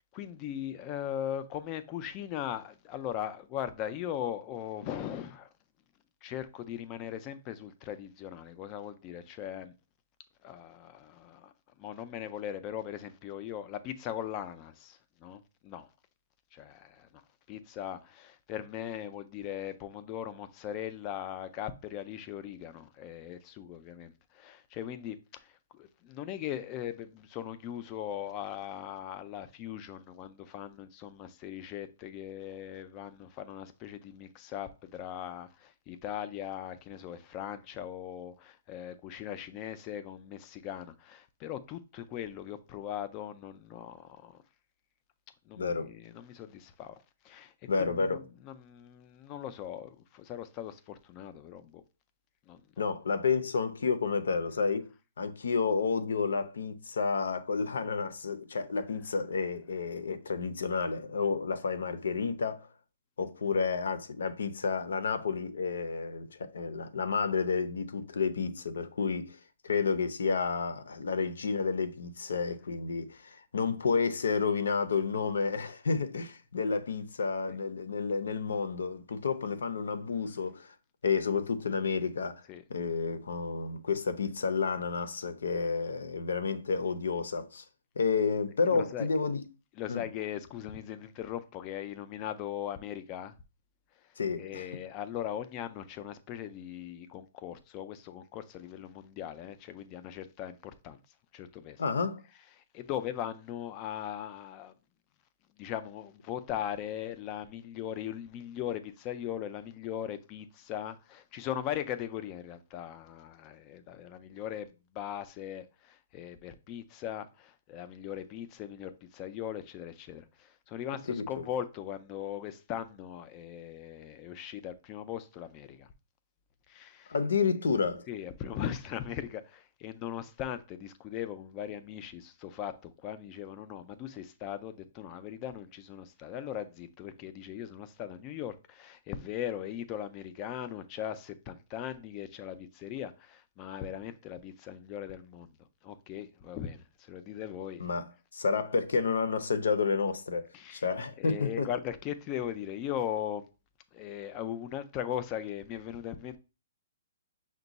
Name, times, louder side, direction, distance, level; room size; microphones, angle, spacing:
voice 1, 0.1-5.5 6.2-9.7 10.4-11.5 11.8-15.9 16.5-17.2 17.5-44.4 45.5-47.0 47.2-51.8 52.5-52.9 58.8-59.0 77.5-77.6 82.5-82.6 88.6-89.1 89.7-93.3 94.4-101.0 101.3-101.8 102.2-104.7 105.6-125.9 126.7-127.2 128.1-145.5 145.8-147.8 150.5-150.9 151.2-153.4 153.9-156.4, left 10 dB, 20° left, 0.3 m, -39 dB
voice 2, 45.5-45.9 47.7-48.2 52.8-54.9 55.2-62.7 63.2-69.4 69.6-80.7 81.0-82.4 82.7-87.6 88.0-89.4 89.9-90.1 94.2-94.7 101.8-102.2 121.1-121.3 127.1-128.1 147.8-151.7, left 5 dB, 85° left, 0.6 m, -30 dB
6.0 x 2.2 x 3.9 m
hypercardioid pair, 175°, 0 cm